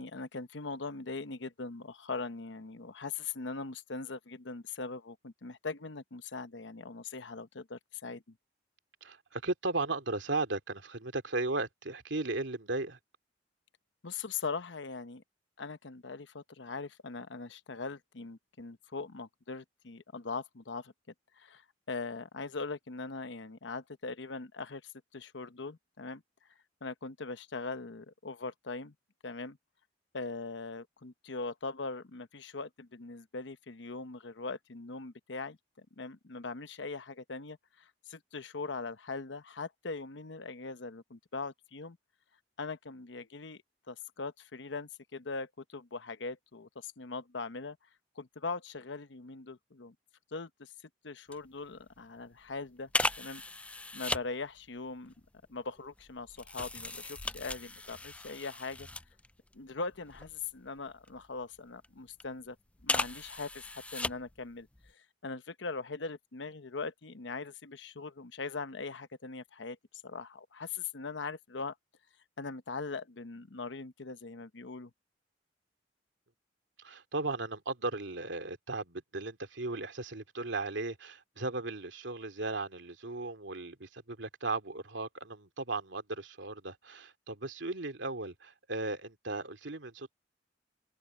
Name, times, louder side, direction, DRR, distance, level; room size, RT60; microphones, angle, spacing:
voice 1, 0.0-8.2 14.0-15.2 15.6-20.9 21.4-21.6 21.9-26.2 26.8-28.9 29.2-29.6 30.1-42.0 42.6-43.6 43.9-47.8 48.2-49.9 50.3-50.7 51.0-52.9 53.2-55.1 55.5-58.9 59.5-62.6 62.8-64.7 64.9-69.8 70.0-71.7 72.4-74.9, left 4 dB, 75° left, 0.9 m, -41 dB
voice 2, 9.0-13.0 76.8-90.1, right 3 dB, 80° right, 2.6 m, -36 dB
sound 1, 51.3-51.5 51.8-52.0 52.9-54.3 55.1-59.6 59.9-61.2 61.8-62.3 62.8-64.4 64.8-64.9, left 2 dB, 5° left, 0.3 m, -37 dB
open air
head